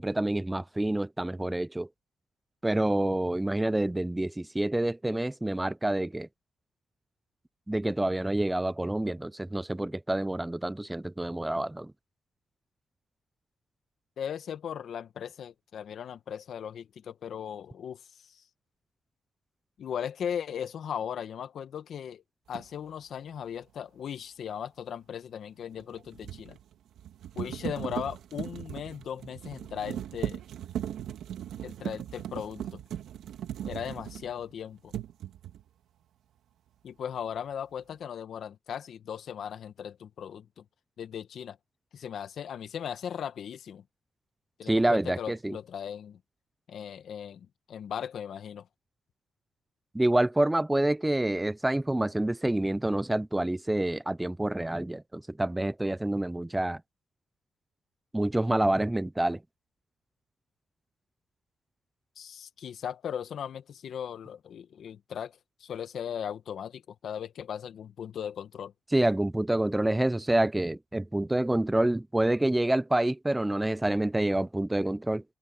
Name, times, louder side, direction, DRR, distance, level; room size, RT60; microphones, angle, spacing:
voice 1, 0.0-1.9 2.6-6.3 7.7-11.9 44.7-45.6 49.9-56.8 58.1-59.4 68.9-75.2, right 1 dB, 10° right, 0.5 m, -27 dB
voice 2, 14.2-18.4 19.8-22.2 22.5-26.6 27.3-30.4 31.6-32.8 33.6-34.9 36.8-40.6 41.0-41.6 41.9-43.8 44.6-46.2 46.7-48.7 62.2-68.7, left 8 dB, 60° left, 1.6 m, -38 dB
sound 1, 22.5-22.7 25.7-34.5 34.9-35.7, right 10 dB, 75° right, 2.3 m, -38 dB
open air
cardioid pair, 90°, 0 cm